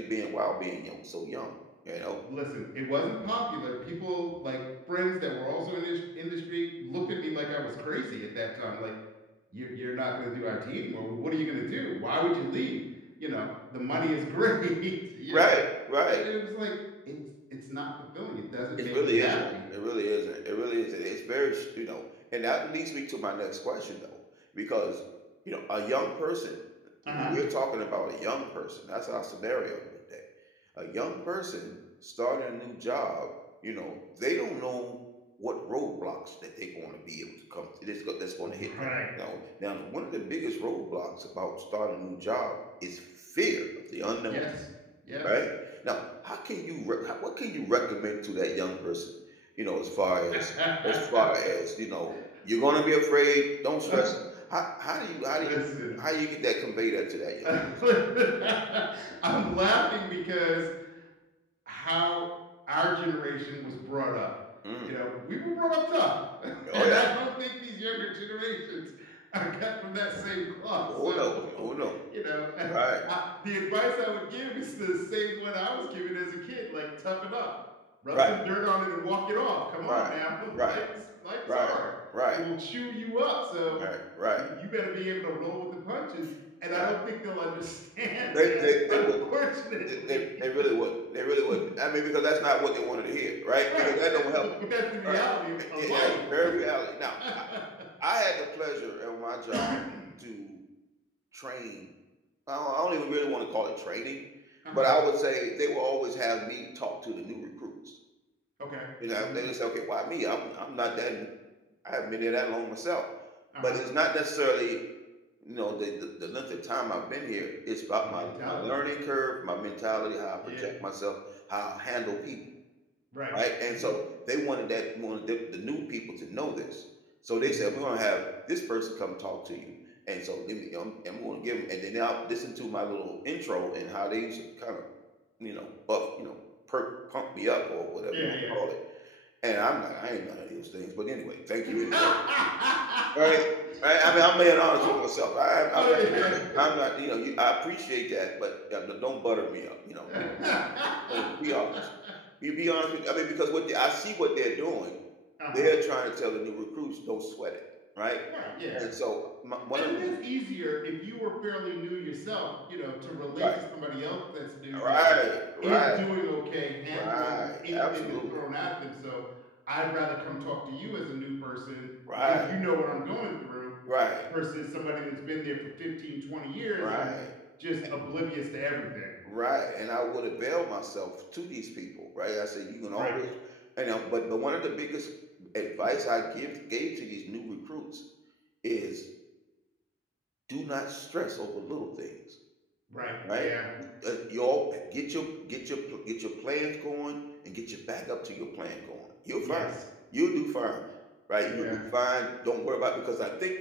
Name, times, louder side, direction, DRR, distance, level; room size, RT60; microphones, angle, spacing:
voice 1, 0.0-1.5 1.9-2.2 15.3-16.3 18.8-22.0 22.3-24.0 24.5-25.0 25.5-26.6 27.1-30.2 30.8-31.8 32.0-33.3 33.6-35.0 35.4-38.7 39.2-42.6 42.8-43.0 43.3-44.4 45.2-49.1 49.6-50.5 50.8-52.2 52.4-54.1 54.5-55.6 56.0-57.5 64.6-64.9 66.7-67.0 70.9-71.9 72.7-73.0 78.1-78.3 79.8-80.1 80.5-80.8 81.5-81.7 82.1-82.4 83.8-84.4 86.7-86.9 88.3-89.2 89.9-94.5 95.0-95.2 95.8-97.4 98.0-99.7 100.2-100.6 101.3-101.9 102.5-104.2 104.7-107.9 109.0-111.3 111.8-113.1 113.6-114.8 115.5-121.2 121.5-122.4 123.3-126.8 127.2-129.7 130.1-134.8 135.4-136.4 136.7-138.8 139.4-142.1 143.2-143.4 143.8-146.0 146.3-150.3 151.1-151.8 152.4-154.9 155.5-157.6 158.0-158.2 158.7-160.0 163.3-163.6 164.7-166.0 166.9-168.4 172.1-172.5 173.9-174.3 176.8-177.3 179.2-183.3 183.8-185.1 185.4-188.0 188.6-189.0 190.5-192.1 193.2-193.5 194.0-197.2 197.4-199.8 200.1-200.8 201.3-203.5, right 1 dB, 15° right, 3 dB, 0.7 m, -30 dB
voice 2, 2.2-4.6 4.9-8.9 9.5-12.8 13.2-15.5 16.1-16.7 17.1-17.2 17.5-19.6 27.0-27.3 38.6-39.1 44.3-44.5 45.1-45.3 50.3-51.2 52.1-52.2 53.8-54.0 55.4-56.0 57.4-61.1 61.7-62.3 62.7-64.3 64.8-71.4 72.1-72.7 73.1-77.5 78.0-80.8 81.2-81.9 82.3-83.8 84.4-86.3 86.6-88.6 88.9-89.0 89.3-90.2 93.7-94.2 94.7-96.5 97.2-97.6 99.5-100.1 104.6-104.9 108.6-108.9 109.2-109.4 113.5-113.8 118.1-118.7 120.4-120.7 123.1-123.3 123.7-123.9 127.4-127.7 138.1-138.5 141.6-143.3 144.0-144.1 144.7-144.9 145.7-146.4 150.0-152.1 155.4-155.7 158.3-158.8 159.7-165.0 165.6-169.2 169.7-171.9 172.3-173.7 174.3-177.2 177.6-179.1 183.0-183.1 185.8-186.0 192.9-193.7 199.4-199.7 201.4-201.8, equal, 50° right, -1 dB, 1.5 m, -32 dB
9.2 x 4.5 x 3.4 m, 1.1 s
head